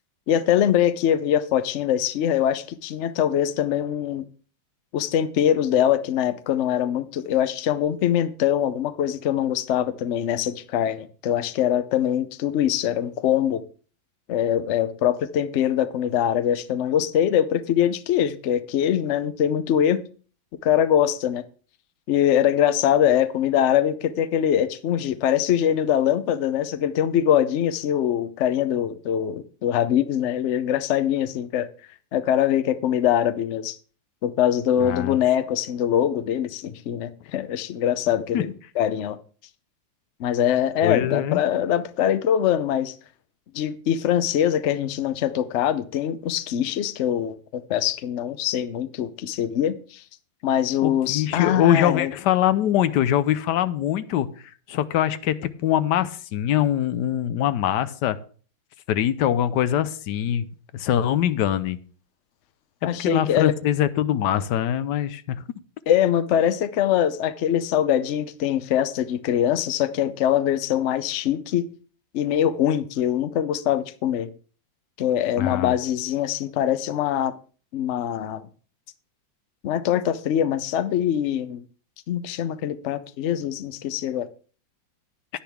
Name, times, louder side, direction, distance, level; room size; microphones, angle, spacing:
voice 1, 0.3-4.2 4.9-13.6 14.3-20.0 20.6-21.4 22.1-31.7 32.1-33.8 34.2-39.2 40.2-42.9 43.5-50.0 50.4-52.1 62.8-63.5 65.9-71.7 72.1-74.3 75.0-77.3 77.7-78.4 79.6-81.6 82.1-84.3, left 10 dB, 90° left, 0.6 m, -23 dB
voice 2, 34.8-35.2 38.3-38.4 40.8-41.4 50.8-54.3 54.7-58.2 58.9-60.5 60.7-61.8 62.8-65.4 75.4-75.7, left 11 dB, 70° left, 1.2 m, -23 dB
10.5 x 10.0 x 3.5 m
omnidirectional pair, 2.1 m